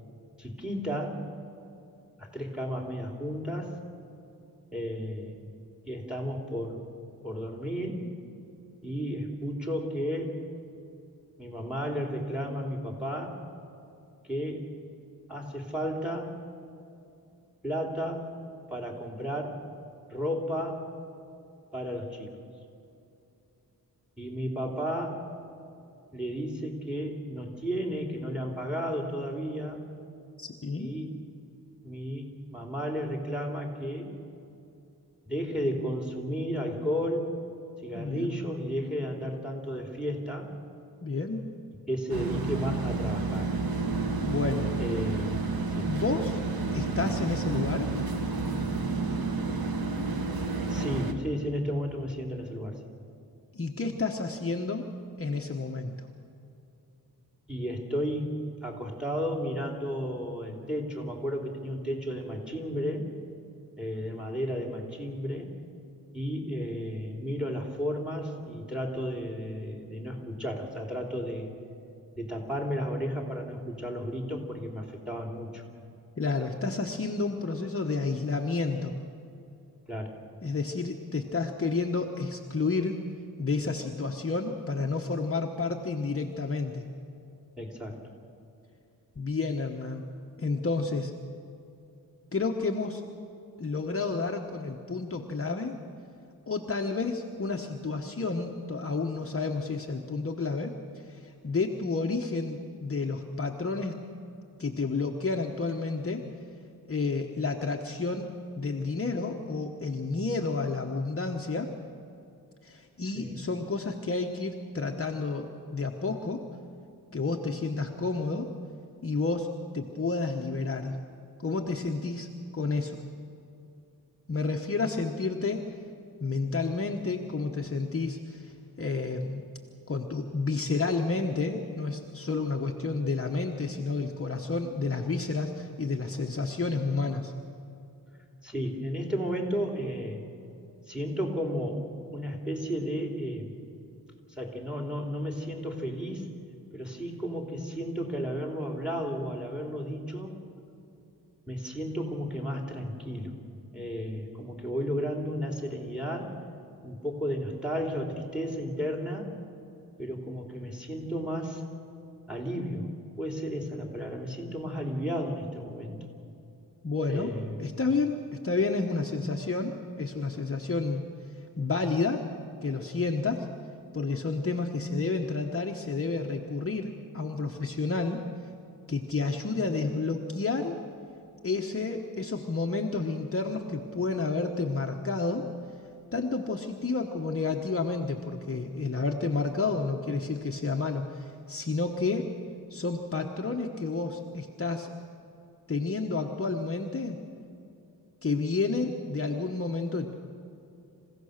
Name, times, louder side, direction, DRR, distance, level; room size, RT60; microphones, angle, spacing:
voice 1, 0.4-1.2 2.2-3.8 4.7-5.4 5.9-6.9 7.2-8.0 8.8-10.3 11.4-13.4 14.3-14.7 15.3-16.3 17.6-18.3 18.7-19.6 20.1-20.9 21.7-22.3 24.2-25.2 26.1-29.8 30.8-31.2 31.8-34.1 35.3-37.3 37.8-40.5 41.9-43.5 44.8-45.4 45.8-45.9 50.7-52.8 57.5-58.3 58.6-63.1 63.8-65.5 66.1-71.5 72.1-75.6 79.9-80.1 87.6-88.0 113.1-113.4 138.4-140.2 140.9-143.5 144.4-146.3 146.7-150.3 151.5-153.3 153.7-156.4 156.8-159.4 160.0-161.6 162.3-162.9 163.2-166.0 167.1-167.6, equal, ahead, 1 dB, 3.2 m, -33 dB
voice 2, 30.4-30.9 37.9-38.4 41.0-41.4 44.2-44.7 45.8-46.4 46.7-47.9 53.5-54.8 55.2-56.1 76.2-78.9 80.4-83.0 83.4-86.9 89.2-90.0 90.4-91.1 92.3-93.0 93.6-95.8 96.5-100.7 101.1-104.0 104.6-106.2 106.9-108.3 108.6-111.7 112.6-116.4 117.1-118.5 119.0-119.5 119.7-121.0 121.4-122.3 122.5-123.0 124.3-125.6 126.2-129.4 129.9-137.3 166.8-167.3 167.6-168.2 168.4-171.1 171.6-172.2 172.6-173.5 173.9-178.2 178.9-180.8 181.4-185.5 186.1-192.3 192.7-194.9 195.7-197.2 198.2-200.1, left 3 dB, 35° left, 2 dB, 1.1 m, -30 dB
sound 1, 42.1-51.1, right 3 dB, 70° right, 1.6 m, -30 dB
27.0 x 16.0 x 6.6 m, 2.7 s
wide cardioid pair, 110°, 37 cm